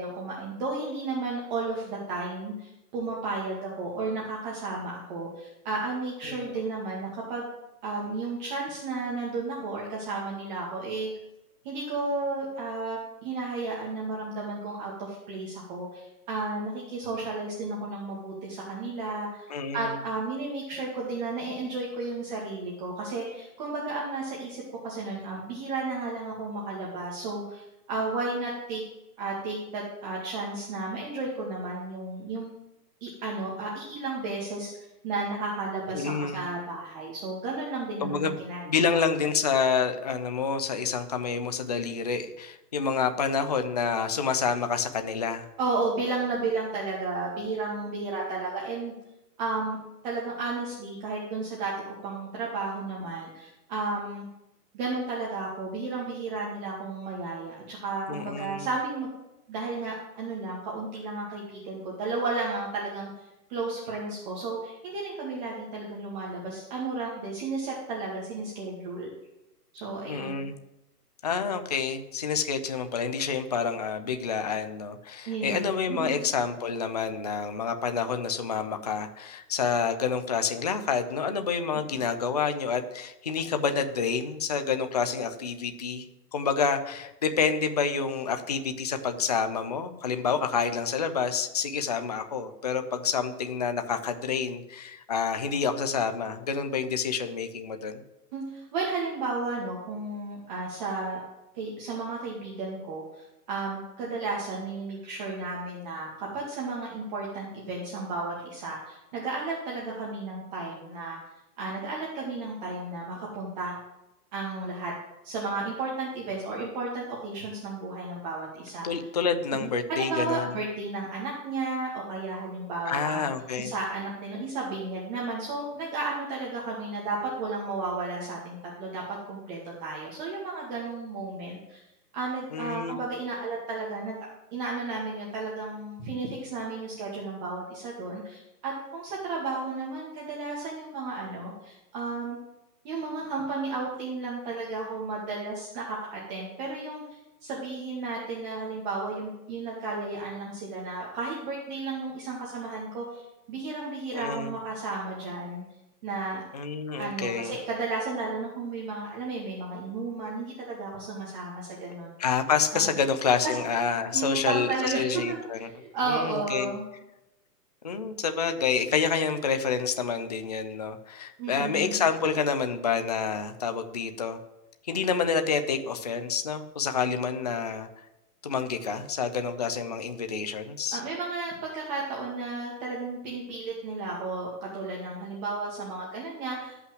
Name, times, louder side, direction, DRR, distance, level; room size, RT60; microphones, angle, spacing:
voice 1, 0.0-7.5 7.8-11.1 11.6-19.4 19.7-28.8 29.2-32.5 33.0-34.7 35.0-39.0 45.6-48.9 49.4-49.8 50.0-51.7 52.0-54.3 54.7-59.1 59.5-63.2 63.5-69.1 69.7-70.4 75.3-76.2 81.7-81.8 98.3-101.2 101.5-111.2 111.6-113.7 114.3-114.9 115.2-118.9 119.5-123.3 123.6-131.8 132.1-134.2 134.5-142.4 142.8-153.2 153.5-155.6 156.0-156.4 157.0-162.1 162.7-162.9 164.1-166.8 171.4-172.0 180.9-186.7, right 3 dB, 25° right, -4 dB, 2.2 m, -33 dB
voice 2, 6.3-6.6 19.5-19.9 35.9-36.4 38.0-38.4 38.6-45.5 58.1-58.7 70.1-70.6 71.2-86.0 86.3-98.0 118.8-120.6 122.9-123.7 132.5-133.0 154.1-154.5 156.5-157.5 162.2-165.7 166.1-166.7 167.8-174.4 174.9-177.9 178.4-181.0, left 6 dB, 25° left, 8 dB, 0.5 m, -28 dB
13.0 x 5.7 x 7.7 m, 0.93 s
hypercardioid pair, 165°, 47 cm